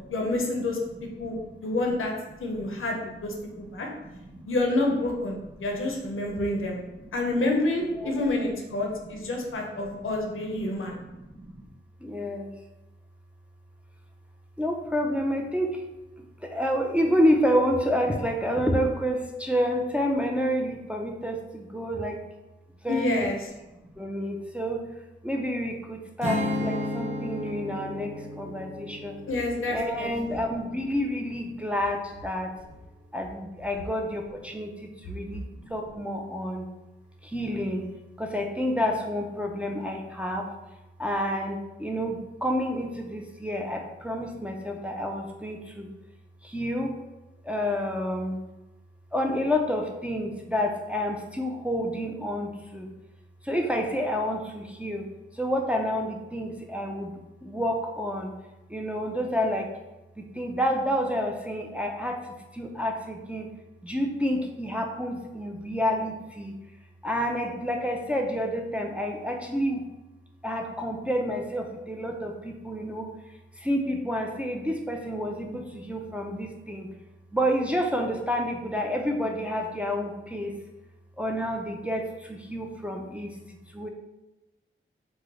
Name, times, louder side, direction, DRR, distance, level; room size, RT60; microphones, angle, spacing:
voice 1, 0.1-1.4 1.6-2.1 2.4-3.9 4.5-6.8 7.1-11.0 22.9-23.4 29.3-30.4, left 2 dB, 80° left, 1 dB, 0.6 m, -28 dB
voice 2, 1.2-1.5 2.6-2.7 3.5-3.8 4.1-4.5 8.0-8.4 10.8-11.6 12.0-12.5 14.6-15.8 16.2-22.2 22.8-23.3 23.9-24.8 25.2-29.2 29.7-32.5 33.1-36.7 37.2-37.9 38.2-40.5 41.0-45.9 46.4-46.9 47.4-48.4 49.1-52.9 53.4-55.1 55.3-58.3 58.7-59.7 60.2-63.5 63.8-66.5 67.0-69.8 70.4-73.1 73.6-76.9 77.3-80.5 81.2-83.9, equal, 5° right, 1 dB, 0.3 m, -29 dB
Strum, 26.2-31.5, left 1 dB, 35° right, 0.8 m, -34 dB
3.1 x 2.0 x 3.5 m, 1.0 s
wide cardioid pair, 100°, 21 cm